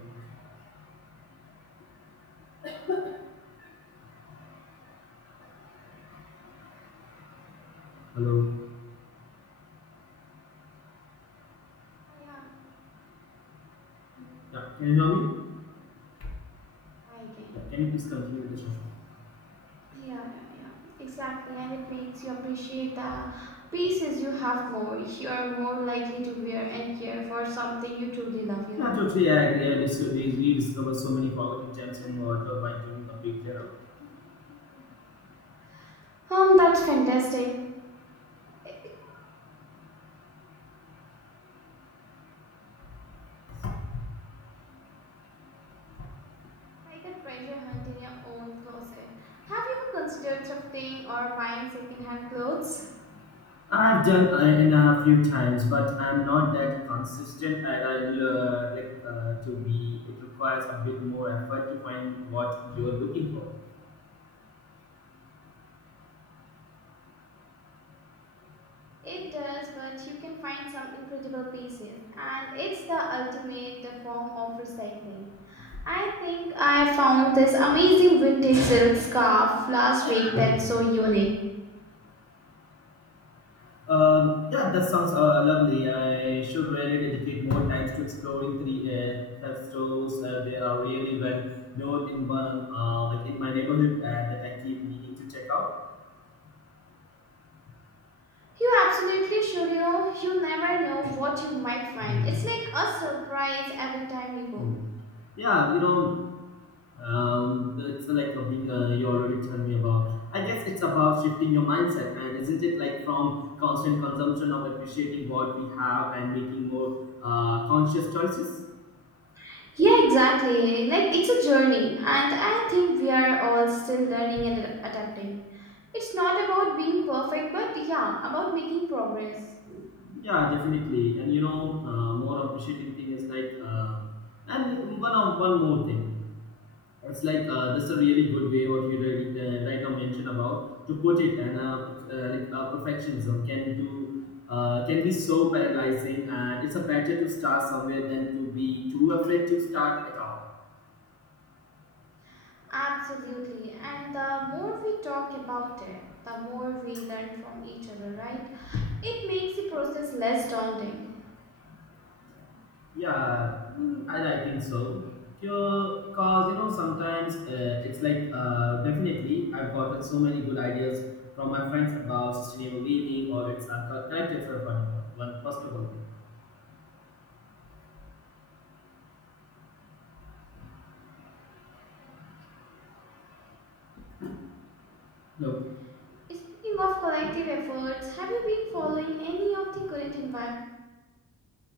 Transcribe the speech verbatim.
Hello. Yeah, Yeah, can you hear me? I can. Yeah, can you please continue with the session? Yeah, yeah, yeah. Exactly. And it makes you appreciate the pieces you have more. You're more likely to wear and care for something you truly love, you Yeah, know? totally. I agree. I dis- we we discover so many forgotten gems in wardrobe by doing a big clear out. Um, that's fantastic. Like a treasure hunt in your own closet. Have you ever considered thrifting or buying second-hand clothes? I've done uh, in a few times, but I'm not that consistent. I, I uh, like uh, to be. It requires a bit more effort to find what you're looking for. It does, but you can find some incredible pieces, and it's the ultimate form of recycling. I think I found this amazing vintage silk scarf last week that's so unique. Um, yeah, that sounds uh, lovely. I should really dedicate more times to exploring the uh, thrift stores. Uh, they are really well known in one, uh, like in my neighborhood, and that I keep meaning to check out. You absolutely should, you know, you never know what you might find. It's like a surprise every time you go. Hmm. Yeah, you know, um, it's like a big. Uh, you already tell me about. I guess it's about shifting your mindset, and isn't it like from constant consumption of appreciating what we have and making more uh, conscious choices? Yeah, exactly. Like it's a journey, and I think we are all still learning and ad- adapting. It's not about being perfect, but yeah, about making progress. Yeah, definitely. And you know, uh, more appreciating thing is like, uh, and one of one more thing. It's like uh, that's a really good way what you really uh, right now mentioned about to put it. And uh, perf- uh, like uh, perfectionism can do uh, can be so paralyzing, and it's a better to start somewhere than to be too afraid to start at all. Absolutely. And the more we talk about it, the more we learn from each other, right? It makes the process less daunting. Yeah, mm, I, I think so. Because you know sometimes uh, it's like uh, definitely I've gotten so many good ideas from my friends about sustainable living or it's a co- collective effort one, one first of all thing. No. Speaking of collective efforts, have you been following any of the current environment?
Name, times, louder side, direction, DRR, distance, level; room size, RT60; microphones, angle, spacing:
voice 1, 2.6-3.1 8.2-8.5 14.5-15.2 17.5-18.7 28.8-33.6 43.6-43.7 53.7-57.1 57.4-60.0 60.4-62.5 62.7-63.4 80.0-80.5 83.9-91.4 91.7-95.7 102.0-102.4 104.6-104.8 105.4-106.1 107.0-113.3 113.6-116.9 117.2-118.5 130.2-134.0 134.5-136.1 137.0-140.6 140.9-141.8 142.1-144.1 144.5-150.4 163.0-165.0 165.4-170.9 171.4-174.9 175.2-175.9 184.2-184.3 185.4-185.6, left 4 dB, 50° left, 0 dB, 0.5 m, -27 dB
voice 2, 12.1-12.5 17.1-17.7 19.9-20.7 21.0-28.9 35.8-35.9 36.3-37.5 46.9-49.1 49.5-52.9 69.0-81.3 98.6-104.7 119.4-129.4 129.7-130.1 152.3-156.0 156.2-161.1 186.3-190.5, equal, 10° right, -3 dB, 0.7 m, -27 dB
3.9 x 2.3 x 2.8 m, 1.2 s
wide cardioid pair, 100°, 33 cm